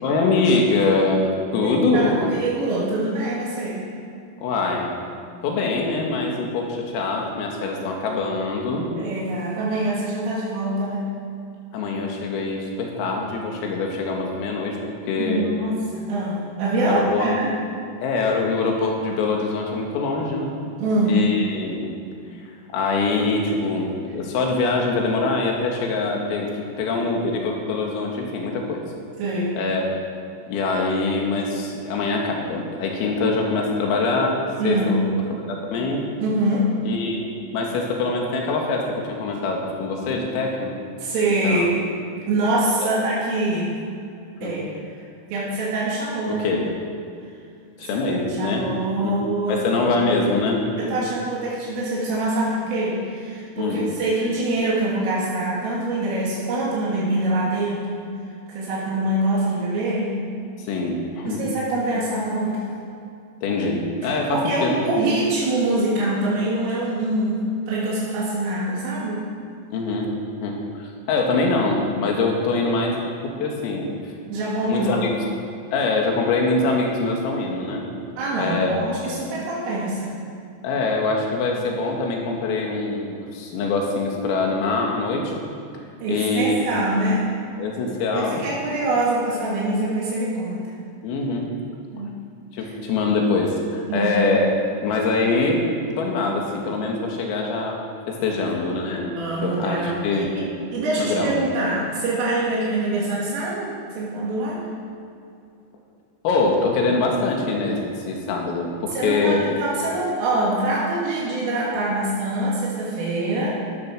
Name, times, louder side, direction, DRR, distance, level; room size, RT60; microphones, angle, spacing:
voice 1, 0.0-2.3 4.4-4.9 5.4-8.9 11.7-14.8 15.1-15.5 16.9-17.3 18.0-20.6 21.0-21.9 22.3-28.8 29.6-29.8 30.5-35.0 35.7-36.0 36.8-40.7 41.4-41.7 42.8-42.9 44.4-44.6 46.3-46.7 47.8-48.7 49.0-49.2 49.5-50.7 51.0-51.1 53.6-53.8 60.6-61.4 63.4-64.7 69.7-70.1 70.4-74.1 74.7-75.2 75.7-77.9 78.4-78.8 80.6-85.3 86.1-86.5 87.6-88.4 91.0-91.5 92.5-94.6 94.8-95.6 95.9-100.3 101.0-101.4 106.2-109.5, left 3 dB, 90° left, 0 dB, 4.9 m, -24 dB
voice 2, 1.6-3.9 9.0-11.1 15.2-17.5 20.8-21.2 29.2-29.5 34.6-34.9 36.2-36.7 41.0-41.7 42.3-43.8 44.4-44.7 45.3-46.5 47.8-50.0 50.8-58.1 58.5-60.2 61.2-62.6 64.0-69.2 74.3-75.1 78.2-80.2 86.0-87.3 88.1-90.6 91.9-92.2 93.9-94.1 99.1-100.0 100.4-104.6 108.9-113.5, right 2 dB, 75° right, -6 dB, 5.3 m, -24 dB
15.0 x 14.0 x 6.3 m, 2.4 s
omnidirectional pair, 5.8 m